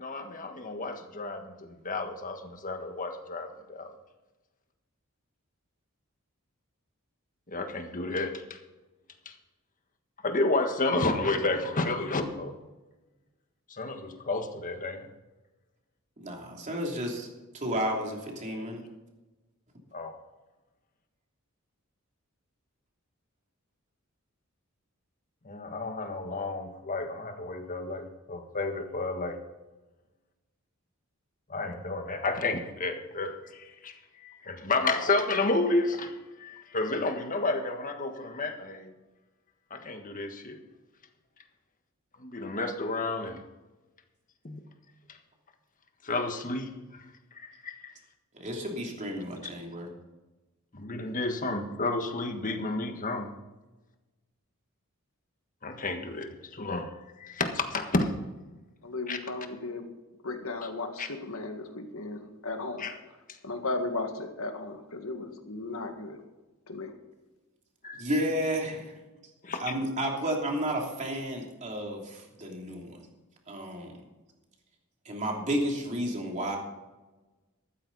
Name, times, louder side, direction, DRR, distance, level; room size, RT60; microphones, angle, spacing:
voice 1, 0.0-1.4 1.8-2.4 2.6-3.5 7.5-8.6 10.2-12.5 13.7-15.1 19.9-20.1 25.5-29.3 31.5-33.6 34.5-36.1 36.7-38.9 39.7-40.6 42.2-43.4 44.4-44.6 45.1-45.2 46.0-46.7 47.6-47.7 50.7-53.3 55.6-56.3 56.6-56.9 57.4-58.1 59.1-59.2 61.0-61.1 62.8-62.9 67.8-68.0 69.5-69.6, left 2 dB, 40° left, 6 dB, 1.5 m, -30 dB
voice 2, 16.2-17.3 17.6-18.8 48.4-49.9 68.0-68.9 69.6-72.0 72.4-73.0 73.5-73.9 75.0-76.6, equal, 35° right, 0 dB, 3.1 m, -32 dB
voice 3, 58.8-59.9 60.2-62.9 63.4-66.2 66.7-66.9, left 3 dB, 70° left, 5 dB, 1.9 m, -35 dB
14.0 x 13.0 x 4.1 m, 1.1 s
head